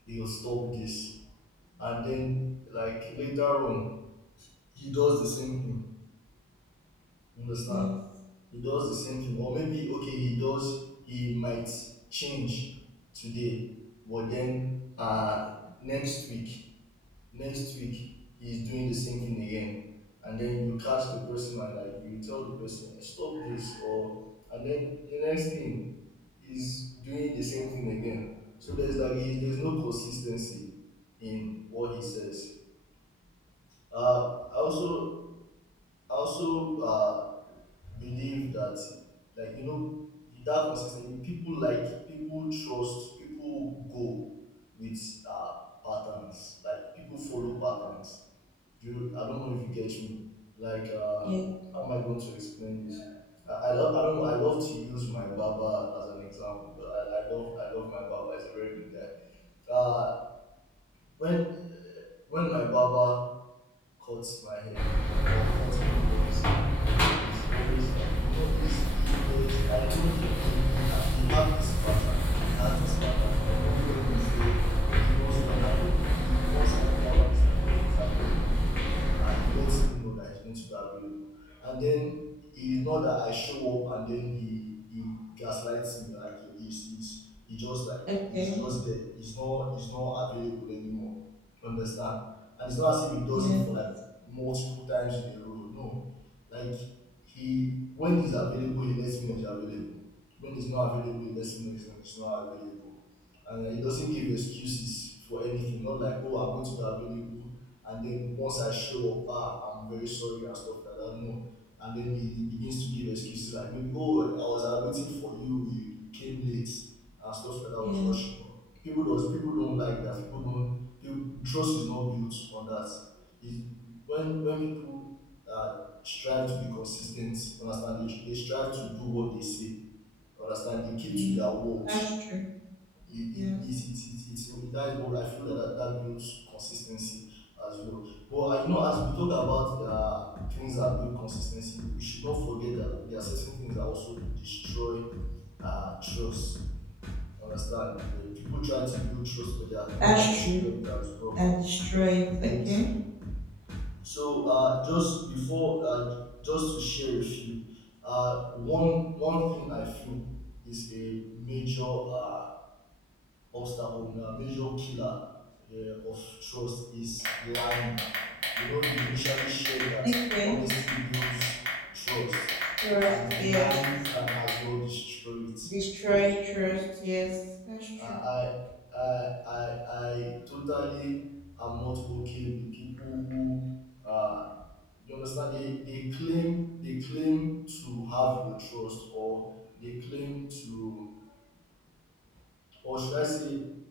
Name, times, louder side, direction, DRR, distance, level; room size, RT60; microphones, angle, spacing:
voice 1, 0.1-1.1 1.8-2.4 2.6-3.8 4.7-5.8 7.4-7.9 8.5-10.7 11.1-12.7 13.1-13.6 14.0-14.7 15.0-16.6 17.3-18.0 18.4-19.7 20.2-24.1 24.5-25.8 26.4-28.2 28.6-30.6 31.2-32.5 33.9-35.1 36.1-37.2 37.9-39.0 39.4-39.9 40.3-44.2 44.7-45.5 45.8-48.2 48.8-50.1 50.6-51.3 51.7-53.2 53.4-59.1 59.7-60.2 61.2-63.2 64.0-64.9 65.3-66.6 67.2-74.6 75.0-78.6 79.2-81.1 81.5-82.1 82.5-87.2 87.5-91.1 91.6-92.2 92.6-93.9 94.2-95.9 96.5-96.8 97.3-100.0 100.4-102.9 103.4-107.5 107.8-111.4 111.8-116.8 117.2-118.5 118.8-120.7 121.0-123.0 123.4-125.0 125.5-125.7 126.0-129.7 130.4-132.1 133.1-145.0 145.6-146.5 147.4-151.3 152.4-152.8 154.0-156.1 156.4-157.6 158.0-160.2 160.6-162.5 163.5-165.2 165.6-168.0 168.6-170.1 170.4-171.6 171.9-172.5 173.0-175.7 178.0-178.6 178.9-181.2 181.6-183.6 184.0-184.4 185.0-189.5 189.8-191.1 192.8-193.6, left 1 dB, 60° left, -5 dB, 0.7 m, -33 dB
sound 1, 64.7-79.9, equal, 10° left, 0.6 m, -26 dB
voice 2, 88.1-88.6 93.3-93.7 117.8-118.2 131.1-131.4 131.9-132.0 132.3-132.4 133.3-133.6 150.0-150.7 151.4-152.9 170.0-170.6 172.8-173.1 173.4-173.7 175.7-177.4 177.7-178.2, equal, 45° right, -4 dB, 0.5 m, -28 dB
sound 2, 138.9-139.1 139.4-139.6 139.9-140.1 140.4-140.6 140.8-141.0 141.3-141.5 141.8-142.0 142.3-142.5 142.7-143.0 143.2-143.4 143.7-143.9 144.2-144.4 144.6-144.9 145.1-145.3 145.6-145.8 146.1-146.8 147.0-147.2 147.5-147.7 148.0-148.2 148.4-148.7 148.9-149.1 149.4-149.6 149.9-150.1 150.4-150.6 150.8-151.0 151.3-151.5 151.8-152.0 152.3-152.5 152.7-152.9 153.2-153.4 153.7-153.9, equal, 15° right, 0.9 m, -36 dB
sound 3, 167.2-170.4 170.7-171.8 172.1-174.6, equal, 80° right, 1.0 m, -31 dB
4.2 x 2.1 x 2.2 m, 0.95 s
head